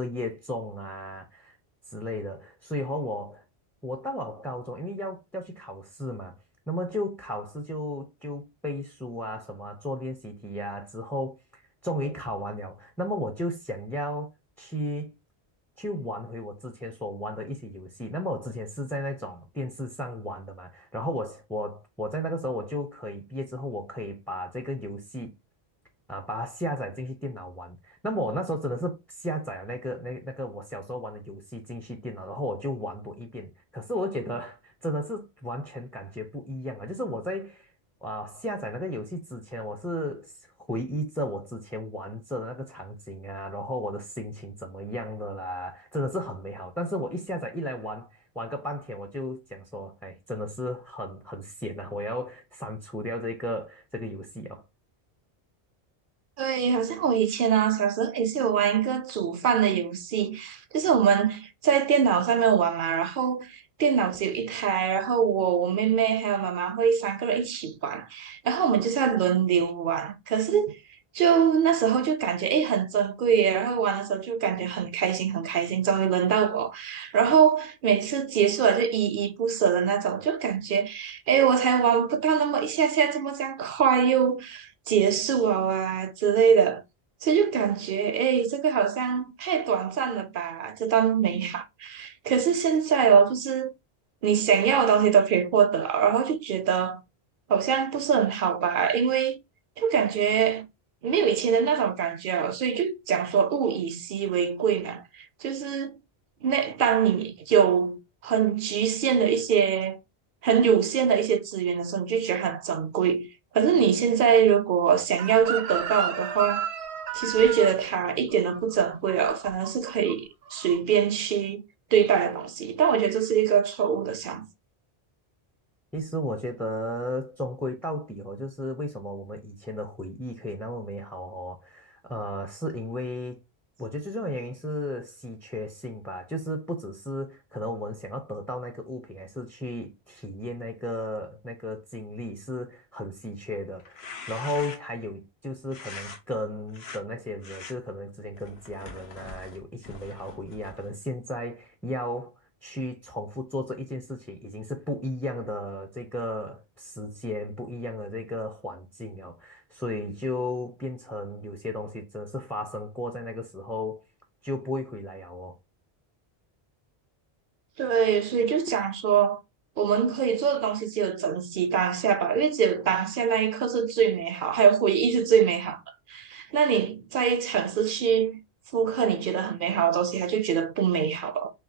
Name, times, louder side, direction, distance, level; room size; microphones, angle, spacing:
voice 1, 0.0-1.6 1.9-3.4 3.8-6.3 6.7-14.3 14.6-15.2 15.8-25.3 26.1-37.7 38.0-40.3 40.7-54.6 125.9-133.4 133.8-152.3 152.6-164.0 164.4-165.6, left 1 dB, ahead, 0.5 m, -34 dB
voice 2, 56.4-70.8 71.1-86.8 87.2-93.7 94.2-97.0 97.5-99.4 99.8-100.7 101.0-106.0 106.4-110.0 110.4-113.3 113.5-116.7 117.1-121.6 121.9-124.5 167.8-169.4 169.8-175.8 176.1-178.4 178.7-181.5, right 7 dB, 60° right, 0.7 m, -23 dB
Chicken rooster, 115.2-120.1 120.4-120.8, right 8 dB, 85° right, 0.9 m, -32 dB
sound 1, 143.8-145.0 145.7-146.2 146.7-147.0 147.4-147.7 148.3-150.9, left 5 dB, 75° left, 1.1 m, -42 dB
5.9 x 2.3 x 2.7 m
omnidirectional pair, 1.1 m